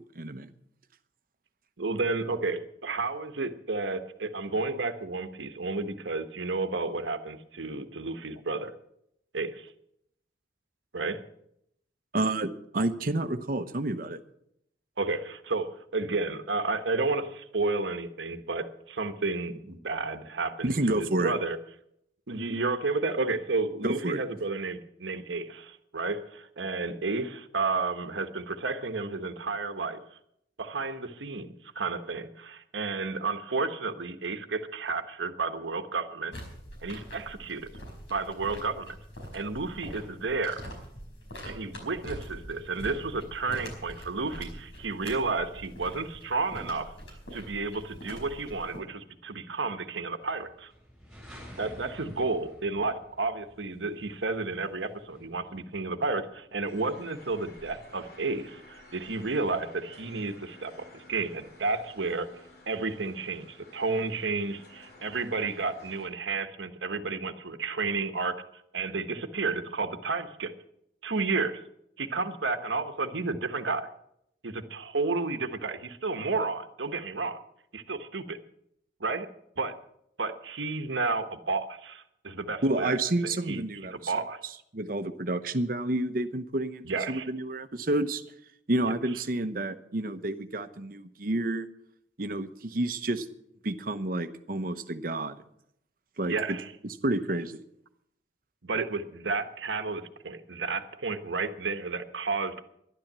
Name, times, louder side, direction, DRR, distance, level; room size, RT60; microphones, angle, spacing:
voice 1, 0.1-0.5 12.1-14.2 20.6-21.3 23.8-24.2 82.6-84.1 84.7-88.2 88.7-91.7 92.2-93.3 93.6-95.4 96.2-96.3 96.8-97.6, right 2 dB, 50° right, 9 dB, 0.9 m, -29 dB
voice 2, 1.8-8.7 9.3-9.7 10.9-11.2 15.0-21.6 22.3-30.2 30.6-36.3 36.8-37.7 38.1-39.0 39.3-40.7 41.4-46.9 47.3-50.7 51.6-62.3 62.7-68.4 68.7-70.5 71.0-71.6 72.0-73.9 74.4-77.4 77.7-78.4 79.0-79.3 79.6-79.7 80.2-83.0 83.2-83.6 83.9-84.4 86.8-87.3 88.8-88.9 96.2-96.7 98.6-102.6, right 3 dB, 85° right, 9 dB, 1.1 m, -32 dB
sound 1, 36.3-48.8, equal, 85° left, 5.1 m, -44 dB
sound 2, 47.2-58.5, equal, ahead, 7.5 m, -54 dB
sound 3, 56.6-66.1, left 1 dB, 55° left, 4.5 m, -53 dB
12.0 x 11.5 x 7.4 m, 0.76 s
head